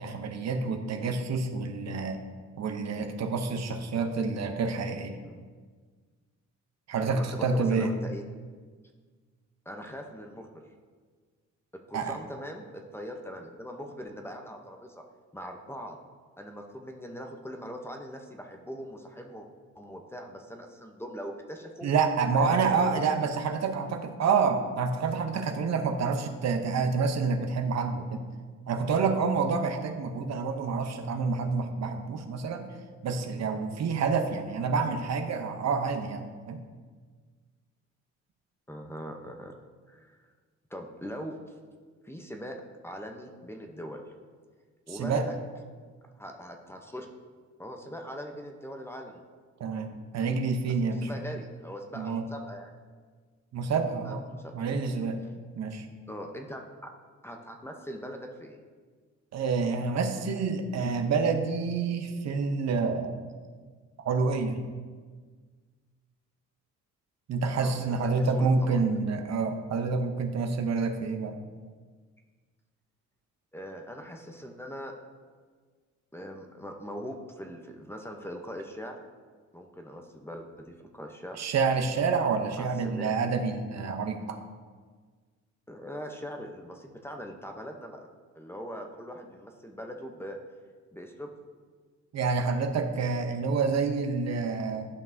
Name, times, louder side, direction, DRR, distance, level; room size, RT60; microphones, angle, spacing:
voice 1, 0.0-2.2 2.6-5.2 6.9-7.9 11.9-12.2 21.8-28.2 28.7-32.7 33.0-36.6 44.9-45.3 49.6-51.1 51.9-52.2 53.5-54.2 54.5-55.2 55.6-55.8 59.3-63.2 64.0-64.6 67.3-71.4 81.4-84.4 92.1-94.9, right 4 dB, 60° right, 6 dB, 0.8 m, -28 dB
voice 2, 7.0-8.2 9.7-10.6 11.7-15.0 15.3-16.0 16.4-19.5 19.8-21.9 22.3-23.1 33.3-33.6 38.7-39.6 39.9-40.2 40.7-41.4 42.0-42.6 42.8-44.0 44.9-45.3 46.2-47.1 47.6-49.2 50.8-52.7 54.0-54.5 56.1-56.9 57.2-58.6 67.6-68.8 73.5-74.9 76.1-79.0 79.5-81.4 82.6-83.1 85.7-88.1 88.3-90.4 90.9-91.3, equal, 10° left, 3 dB, 0.7 m, -41 dB
11.5 x 5.3 x 2.7 m, 1.5 s
cardioid pair, 90°, 30 cm